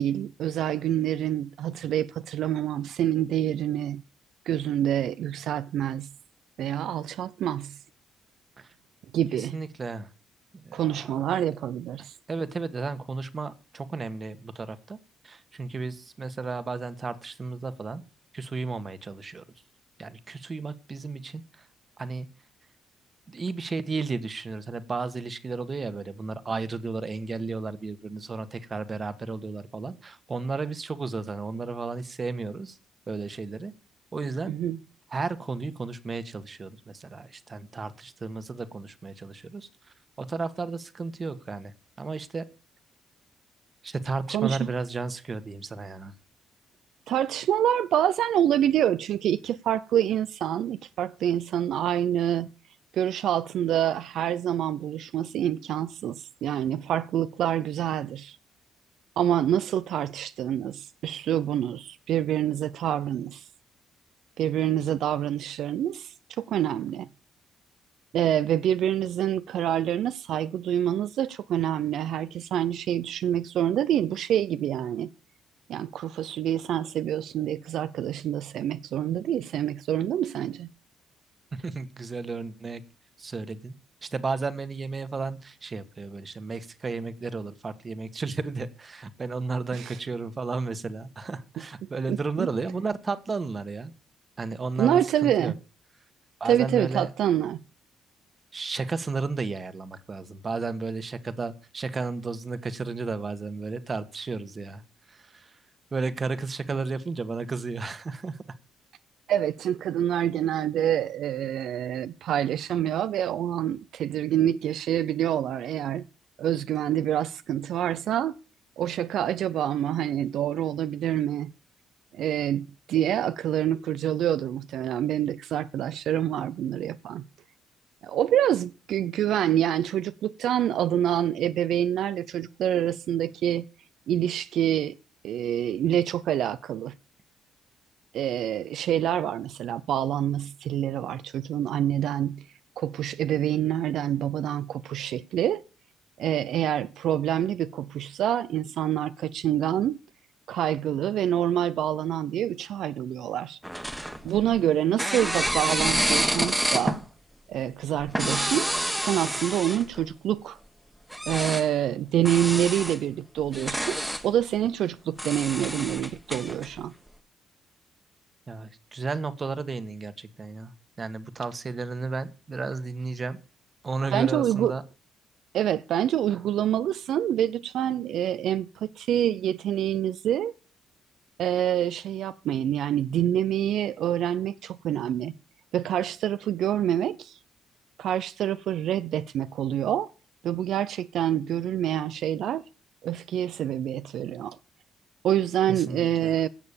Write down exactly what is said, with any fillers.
değil. Özel günlerin hatırlayıp hatırlamamam senin değerini gözünde yükseltmez veya alçaltmaz gibi Kesinlikle. konuşmalar yapabiliriz. Evet, evet, zaten konuşma çok önemli bu tarafta. Çünkü biz mesela bazen tartıştığımızda falan küs uyumamaya çalışıyoruz. Yani küs uyumak bizim için hani iyi bir şey değil diye düşünüyoruz. Hani bazı ilişkiler oluyor ya, böyle bunlar ayrılıyorlar, engelliyorlar birbirini, sonra tekrar beraber oluyorlar falan. Onlara biz çok uzak, hani onları falan hiç sevmiyoruz, böyle şeyleri. O Hı yüzden hı. her konuyu konuşmaya çalışıyoruz mesela, işte hani tartıştığımızda da konuşmaya çalışıyoruz. O taraflarda sıkıntı yok yani. Ama işte işte tartışmalar Konuşma. biraz can sıkıyor diyeyim sana yani. Tartışmalar bazen olabiliyor çünkü iki farklı insan, iki farklı insanın aynı görüş altında her zaman buluşması imkansız. Yani farklılıklar güzeldir. Ama nasıl tartıştığınız, üslubunuz, birbirinize tavrınız, birbirinize davranışlarınız çok önemli. Ee, ve birbirinizin kararlarına saygı duymanız da çok önemli. Herkes aynı şeyi düşünmek zorunda değil. Bu şey gibi yani. Yani kuru fasulyeyi sen seviyorsun diye kız arkadaşını da sevmek zorunda değil. Sevmek zorunda mı sence? Güzel örnek söyledin. İşte bazen beni yemeğe falan şey yapıyor, böyle işte Meksika yemekleri olur, farklı yemek türleri de ben onlardan kaçıyorum falan mesela. Böyle durumlar oluyor. Bunlar tatlı anılar ya. Hani onlarda Bunlar sıkıntı tabii. yok. Tabii Bazen tabii böyle tattanlar. şaka sınırını da iyi ayarlamak lazım. Bazen böyle şakada şakanın dozunu kaçırınca da bazen böyle tartışıyoruz ya. Böyle karı kız şakaları yapınca bana kızıyor. Evet, çünkü kadınlar genelde eee, paylaşamıyor ve o an tedirginlik yaşayabiliyorlar. Eğer özgüvende biraz sıkıntı varsa o şaka acaba mı hani doğru olabilir mi eee, diye akıllarını kurcalıyordur muhtemelen. Benim de kız arkadaşlarım var bunları yapan. O biraz gü- güven yani çocukluktan alınan ebeveynlerle çocuklar arasındaki ilişki e, ile çok alakalı. E, şeyler var mesela bağlanma stilleri var. Çocuğun anneden kopuş, ebeveynlerden, babadan kopuş şekli. E, eğer problemli bir kopuşsa insanlar kaçıngan, kaygılı ve normal bağlanan diye üçe ayrılıyorlar. Buna göre nasıl da bağlantılıysa e, kız arkadaşın sen aslında onun çocukluk e, deneyimleriyle birlikte oluyorsun. O da senin çocukluk deneyimlerinle birlikte oluyor şu an. Ya güzel noktalara değindin gerçekten ya. Yani bu tavsiyelerini ben biraz dinleyeceğim. Ona göre Bence uygu aslında evet bence uygulamalısın ve lütfen e, empati yeteneğinizi e, şey yapmayın. Yani dinlemeyi öğrenmek çok önemli ve karşı tarafı görmemek karşı tarafı reddetmek oluyor ve bu gerçekten görülmeyen şeyler öfkeye sebebiyet veriyor. O yüzden kesinlikle. e,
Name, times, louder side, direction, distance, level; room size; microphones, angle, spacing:
voice 1, 0.0-4.0 4.5-6.1 6.6-7.8 9.1-9.6 10.7-12.1 34.5-34.8 44.3-44.6 47.1-52.5 52.9-58.4 59.2-63.5 64.4-67.1 68.1-75.1 75.7-80.7 89.7-90.0 92.1-92.5 94.8-95.5 96.4-97.6 109.3-116.0 116.4-118.3 118.8-121.5 122.1-127.2 128.0-133.7 134.1-135.0 135.2-136.9 138.1-142.4 142.8-145.6 146.2-150.0 150.5-153.6 154.2-157.0 157.5-158.7 159.0-160.6 161.3-164.0 164.2-166.9 174.1-174.7 175.5-180.5 181.4-185.3 185.7-187.4 188.0-190.1 190.4-192.6 193.0-194.6 195.2-196.5, right 11 dB, 75° right, 0.5 m, -26 dB
voice 2, 9.3-10.1 10.5-11.4 12.0-15.0 15.2-18.0 18.3-19.4 20.0-21.7 22.0-22.3 23.3-32.8 33.1-33.7 34.1-34.5 35.1-39.7 40.2-42.4 43.8-46.1 81.5-82.8 83.2-83.7 84.0-93.9 94.4-95.5 96.4-97.1 98.5-104.8 105.1-105.6 105.9-108.4 168.5-173.4 173.8-174.8 195.7-196.3, right 4 dB, 35° right, 1.6 m, -33 dB
sound 1, 153.6-154.6 155.0-157.0 158.0-160.0 161.1-161.7 162.2-163.0 163.4-164.2 165.2-166.7, right 1 dB, 5° right, 1.5 m, -28 dB
16.5 x 6.7 x 7.2 m
cardioid pair, 90°, 0 cm